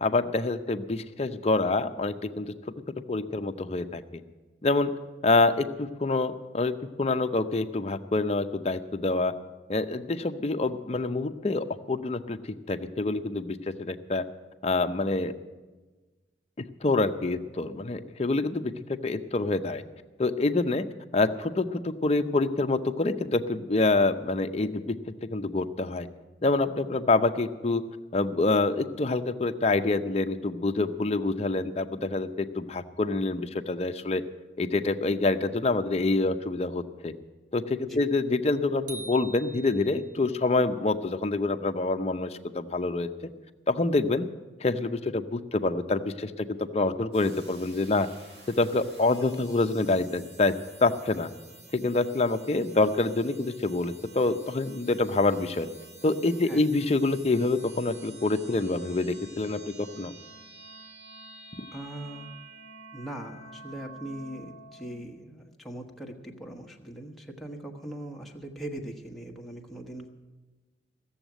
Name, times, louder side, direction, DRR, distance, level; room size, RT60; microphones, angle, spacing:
voice 1, 0.0-2.5 3.1-4.0 4.6-4.9 5.2-6.7 7.0-9.3 9.7-12.4 12.7-14.2 14.6-15.3 16.8-19.8 20.2-20.9 21.1-25.0 25.3-26.1 26.4-27.8 28.1-34.2 34.6-37.1 37.5-43.3 43.7-44.3 44.6-48.1 48.6-50.5 50.8-51.3 51.7-55.7 56.0-60.1 61.6-61.7, left 2 dB, 35° left, 7 dB, 0.6 m, -26 dB
sound 1, 38.9-40.3, right 3 dB, 45° right, 1.1 m, -43 dB
sound 2, 47.1-65.0, right 2 dB, 75° right, 4.8 m, -50 dB
voice 2, 61.7-62.3 62.9-70.1, right 1 dB, ahead, 0 dB, 1.1 m, -40 dB
15.5 x 7.2 x 9.0 m, 1.2 s
head